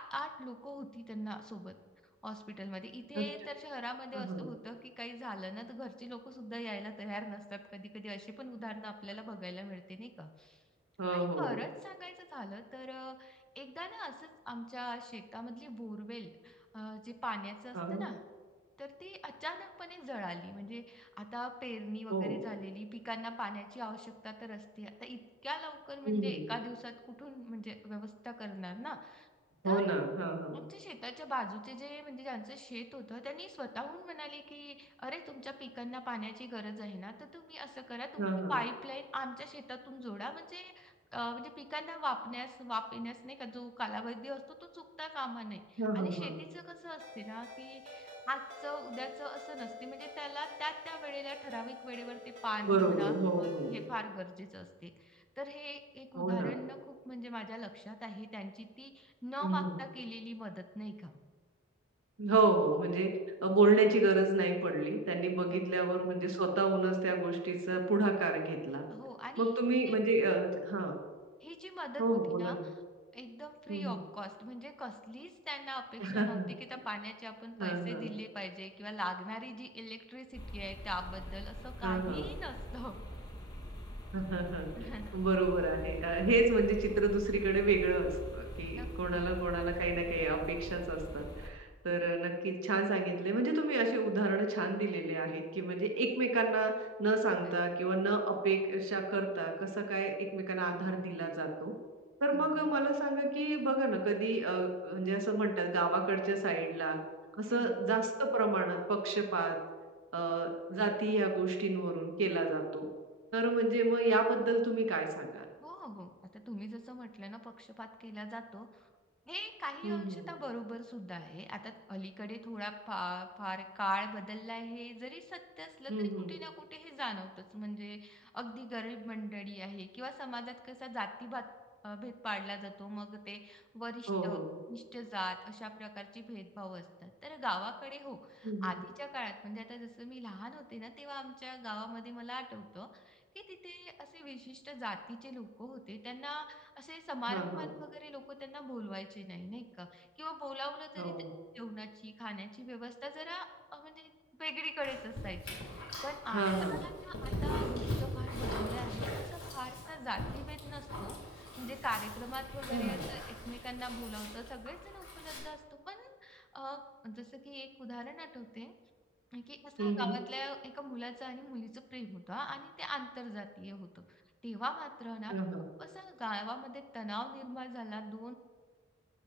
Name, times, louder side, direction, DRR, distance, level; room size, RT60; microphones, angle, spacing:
voice 1, 0.0-1.7 2.2-10.6 11.1-18.2 18.8-29.3 29.6-29.9 30.5-61.1 65.5-65.6 68.9-69.9 71.4-72.7 73.1-82.9 84.7-85.1 88.7-89.3 97.3-97.5 102.3-102.7 107.5-107.8 115.6-118.9 119.3-131.4 131.8-134.4 134.7-151.1 151.5-154.1 154.4-156.4 156.7-165.6 165.9-168.7 169.3-175.3 175.8-178.3, equal, 5° left, 5 dB, 0.5 m, -43 dB
voice 2, 4.1-4.5 11.0-11.6 17.7-18.1 22.1-22.4 26.0-26.5 29.6-30.6 38.2-38.5 45.8-46.4 52.7-53.8 56.2-56.5 59.4-59.8 62.2-63.1 63.4-68.9 69.4-71.0 72.0-72.7 73.7-74.0 76.0-76.5 77.6-78.1 81.8-82.3 84.1-101.7 102.2-107.0 107.4-109.6 110.1-112.9 113.3-115.5 119.8-120.3 125.9-126.4 134.1-134.6 138.4-138.8 147.3-147.7 151.0-151.3 156.3-156.9 162.7-163.1 169.8-170.2 175.3-175.7, right 3 dB, 75° right, 4 dB, 1.1 m, -31 dB
Ringtone, 47.0-53.9, left 2 dB, 35° right, 2.8 m, -49 dB
sound 1, 80.3-91.5, equal, 20° left, 1.0 m, -44 dB
Dog, 154.8-165.4, left 1 dB, 70° left, 2.7 m, -41 dB
8.6 x 5.8 x 7.0 m, 1.5 s
head